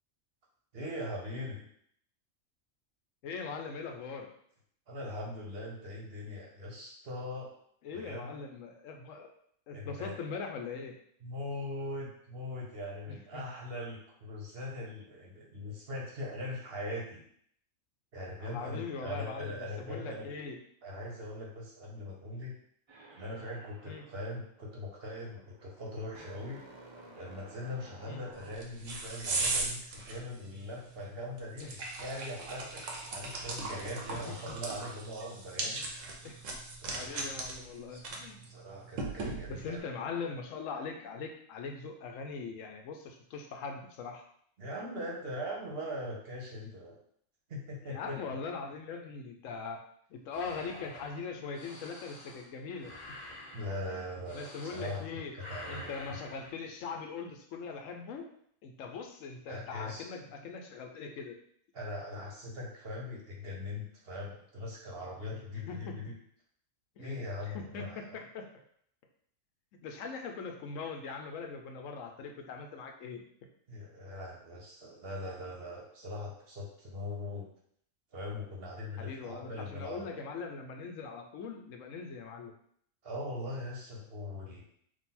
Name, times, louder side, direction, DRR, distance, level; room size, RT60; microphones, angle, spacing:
voice 1, 0.7-1.7 4.9-7.5 7.9-8.3 9.7-10.2 11.2-17.2 18.1-20.3 20.8-22.6 23.1-26.6 27.1-32.8 33.1-35.9 36.8-37.4 37.9-38.0 38.4-39.9 44.6-47.0 47.5-48.2 53.5-56.2 59.5-60.1 61.7-66.1 67.0-68.2 73.7-77.5 78.1-80.1 83.0-84.6, left 1 dB, 50° right, -2 dB, 1.1 m, -41 dB
voice 2, 3.2-4.3 7.8-9.3 9.7-11.0 13.1-13.4 18.4-20.6 23.8-24.0 28.1-28.2 31.6-31.8 33.6-33.8 34.1-34.6 35.6-35.7 36.2-36.4 36.9-38.4 39.5-44.2 47.8-49.8 50.1-52.9 53.9-54.0 54.3-55.3 55.7-58.3 58.6-61.4 65.3-66.0 67.0-68.5 69.8-73.2 79.0-82.5, left 5 dB, 80° left, 4 dB, 1.0 m, -41 dB
sound 1, 22.9-29.0, right 2 dB, 35° right, 0.5 m, -55 dB
sound 2, 28.3-39.8, right 3 dB, 80° right, 1.2 m, -39 dB
heavy breathing, 50.3-55.1 55.3-56.5, left 2 dB, 40° left, 0.7 m, -48 dB
3.8 x 2.6 x 4.2 m, 0.65 s
omnidirectional pair, 1.3 m